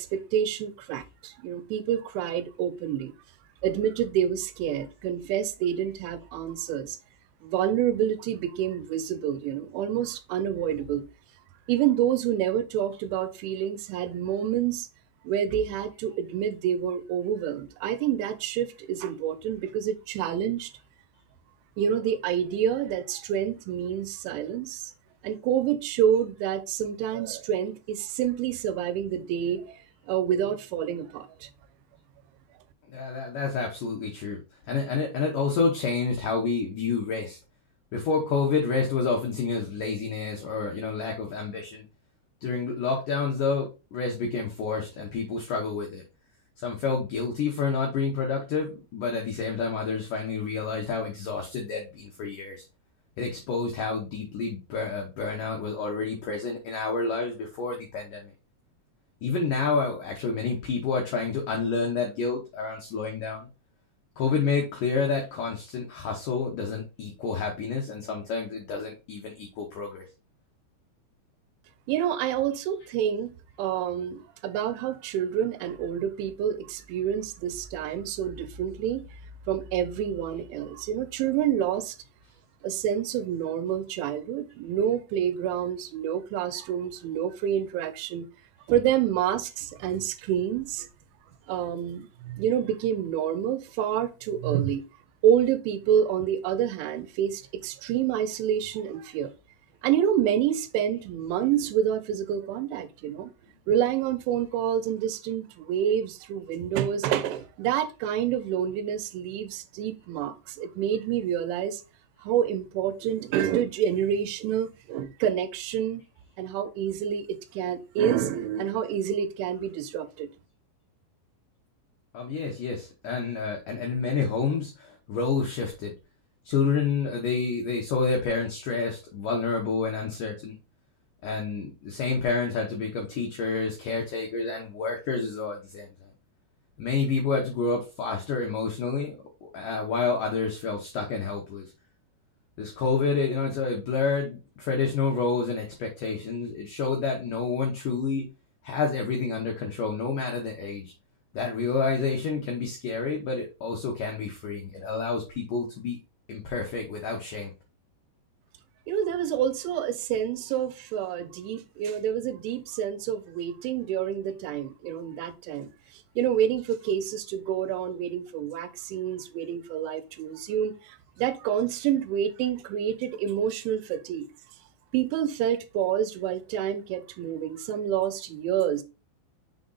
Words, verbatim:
expectation cracked. You know, people cried openly, admitted they were scared, confessed they didn't have answers. Vulnerability became visible, you know, almost unavoidable. Even those who never talked about feelings had moments where they had to admit they were overwhelmed. I think that shift is important because it challenged, you know, the idea that strength means silence. And COVID showed that sometimes strength is simply surviving the day uh, without falling apart. Yeah, that, that's absolutely true. And it, and, it, and it also changed how we view rest. Before COVID, rest was often seen as laziness or, you know, lack of ambition. During lockdowns, though, rest became forced and people struggled with it. Some felt guilty for not being productive, but at the same time, others finally realized how exhausted they'd been for years. It exposed how deeply bur- uh, burnout was already present in our lives before the pandemic. Even now, uh, actually, many people are trying to unlearn that guilt around slowing down. COVID made it clear that constant hustle doesn't equal happiness, and sometimes it doesn't even equal progress. You know, I also think um, about how children and older people experience this time so differently from everyone else. You know, children lost a sense of normal childhood, no playgrounds, no classrooms, no free interaction. For them, masks and screens um, you know, became normal far too early. Older people, on the other hand, faced extreme isolation and fear. And you know, many spent months without physical contact, you know, relying on phone calls and distant waves through windows. That kind of loneliness leaves deep marks. It made me realize how important intergenerational connection and how easily it can is and how easily it can be disrupted. Um, yes, yes, and uh, and and in many homes, roles shifted. Children, uh, they they saw their parents stressed, vulnerable, and uncertain, and the same parents had to become teachers, caretakers, and workers as well at the same time. Many people had to grow up faster emotionally, uh, while others felt stuck and helpless. This COVID, it, you know, it's, uh, it blurred traditional roles and expectations. It showed that no one truly has everything under control, no matter the age. That realization can be scary, but it also can be freeing. It allows people to be imperfect without shame. You know, there was also a sense of uh, deep, you know, there was a deep sense of waiting during the time, you know, in that time. You know, waiting for cases to go down, waiting for vaccines, waiting for life to resume. That constant waiting created emotional fatigue. People felt paused while time kept moving. Some lost years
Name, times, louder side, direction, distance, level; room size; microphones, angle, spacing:
voice 1, 0.0-3.1 3.6-7.0 7.4-11.1 11.7-14.9 15.2-20.7 21.8-24.9 25.2-29.8 30.1-31.5 71.9-79.1 79.5-82.0 82.6-88.3 88.7-90.9 91.5-94.8 95.2-99.3 99.8-103.3 103.7-111.8 112.2-116.0 116.4-120.3 158.9-165.7 166.2-174.3 174.9-178.8, right 10 dB, 85° right, 3.1 m, -28 dB
voice 2, 32.9-34.4 34.7-37.4 37.9-41.9 42.4-46.0 46.6-52.6 53.2-58.3 59.2-63.5 64.2-70.1 122.1-125.9 126.5-130.5 131.2-135.9 136.8-139.2 139.4-141.7 142.6-148.3 148.6-150.9 151.3-156.0 156.3-157.5, left 5 dB, 85° left, 1.8 m, -29 dB
6.5 x 3.8 x 3.9 m
omnidirectional pair, 5.4 m